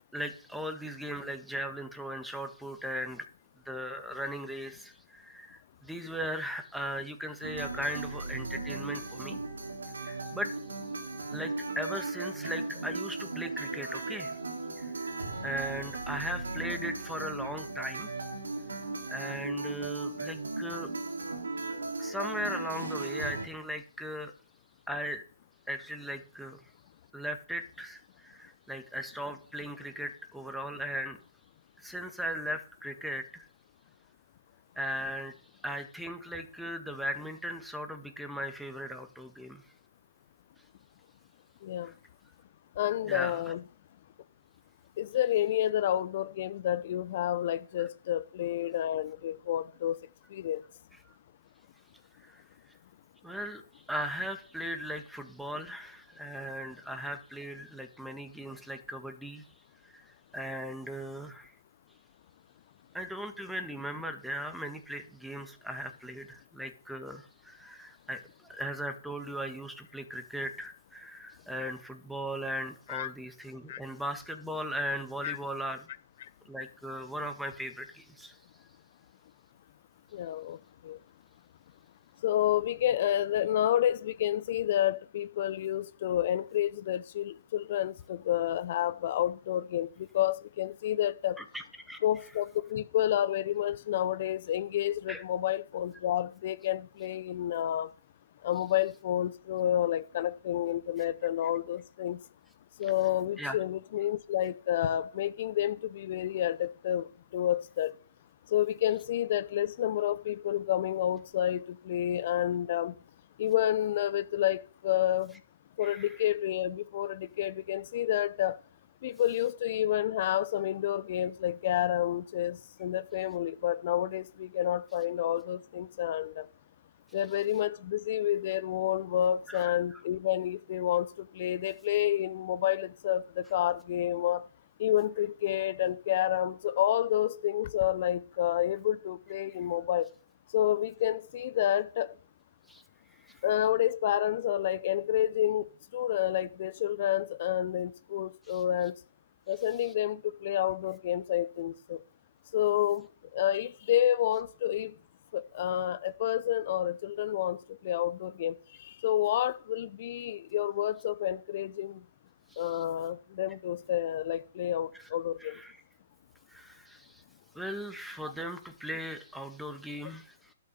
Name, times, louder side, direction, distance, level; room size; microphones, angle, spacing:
voice 1, 0.1-3.3 3.7-9.4 10.0-10.6 11.3-14.4 14.8-18.1 18.7-18.8 19.1-20.9 22.0-24.3 24.9-25.2 25.7-26.6 27.1-31.2 31.8-33.5 34.8-35.3 35.6-39.6 41.8-41.9 43.1-43.6 47.8-47.9 52.2-52.4 53.2-59.5 59.8-61.5 62.9-75.9 76.5-78.4 91.4-92.0 95.1-95.2 102.8-102.9 103.4-103.6 115.8-116.2 129.5-130.0 142.7-142.8 143.2-143.4 148.5-148.6 162.5-162.8 164.9-165.0 165.4-165.8 166.5-167.2 167.6-170.5, equal, ahead, 1.8 m, -38 dB
sound 1, 7.4-23.5, right 3 dB, 85° right, 3.2 m, -37 dB
voice 2, 41.6-41.9 42.8-43.6 45.0-50.0 50.3-50.6 72.9-73.1 73.7-73.8 75.2-75.4 76.2-76.3 80.1-80.6 80.8-81.0 82.2-91.4 92.0-97.9 98.4-102.2 102.8-107.9 108.5-112.9 113.4-115.4 115.8-118.6 119.0-126.5 127.1-134.4 134.8-140.1 140.5-142.1 143.4-145.6 145.9-148.9 149.5-152.0 152.5-153.1 153.3-154.9 155.3-162.0 162.6-165.6, left 12 dB, 50° left, 0.6 m, -29 dB
12.0 x 6.8 x 6.8 m
hypercardioid pair, 135°, 0 cm